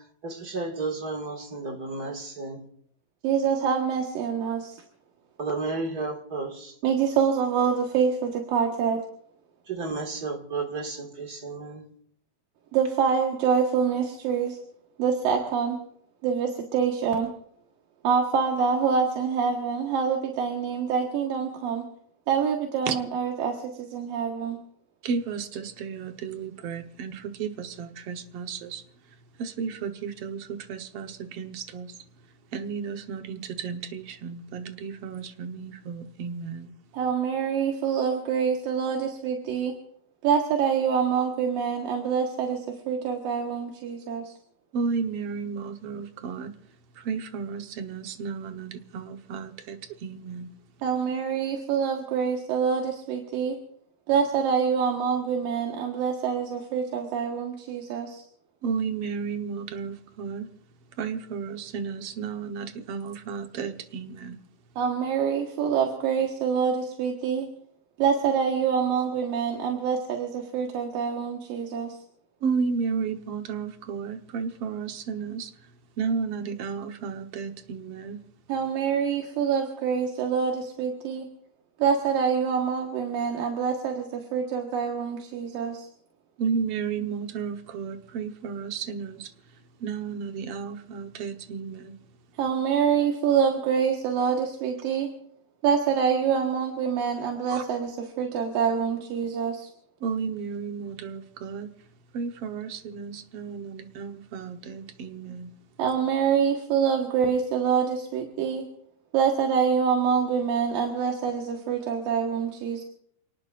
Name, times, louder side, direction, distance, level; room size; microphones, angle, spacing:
voice 1, 0.2-2.6 5.4-6.7 9.7-11.8, right 3 dB, 35° right, 2.0 m, -32 dB
voice 2, 3.2-4.8 6.8-9.0 12.7-14.6 15.0-15.8 16.2-17.3 18.0-21.8 22.3-24.6 36.9-39.7 40.2-42.6 42.9-44.3 50.8-53.6 54.1-58.2 64.8-67.5 68.0-71.9 78.5-81.3 81.8-85.9 92.4-95.1 95.6-99.7 105.8-108.6 109.1-112.8, right 7 dB, 80° right, 3.2 m, -26 dB
voice 3, 25.0-28.8 29.4-32.0 32.5-36.7 44.7-46.5 47.0-50.5 58.6-60.5 61.0-64.4 72.4-75.5 76.0-78.2 86.4-89.3 89.8-91.9 97.5-97.6 100.0-101.7 102.1-105.5, right 5 dB, 60° right, 1.7 m, -33 dB
29.0 x 18.5 x 2.5 m
omnidirectional pair, 3.9 m